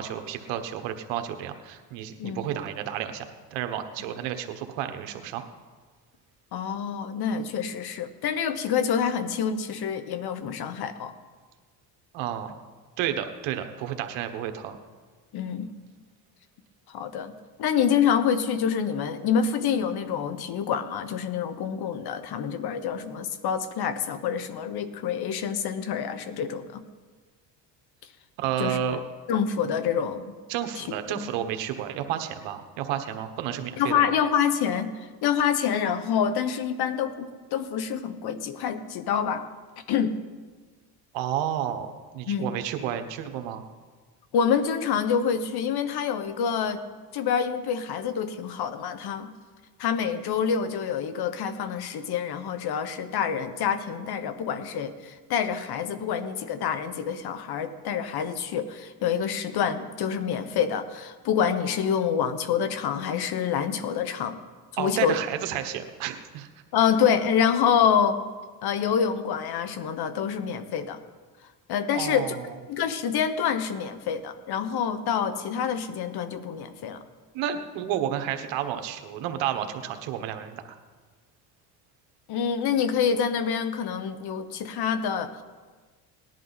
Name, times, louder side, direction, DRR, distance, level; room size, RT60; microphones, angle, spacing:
voice 1, 0.0-5.4 12.1-12.5 13.0-14.7 28.4-29.0 30.5-34.0 41.1-43.6 64.8-66.5 71.9-72.5 77.3-80.7, right 10 dB, 80° right, 8 dB, 1.4 m, -31 dB
voice 2, 6.5-11.1 15.3-15.7 16.9-17.3 17.6-26.8 28.6-28.8 29.3-30.3 30.8-31.2 33.8-34.9 35.2-39.4 39.9-40.1 42.3-42.5 44.3-46.8 47.1-49.3 49.8-64.4 64.7-65.2 66.7-68.2 68.6-71.0 71.7-72.3 72.7-77.0 82.3-85.4, left 7 dB, 55° left, 11 dB, 1.2 m, -27 dB
19.0 x 11.0 x 4.1 m, 1.4 s
cardioid pair, 100°, 44 cm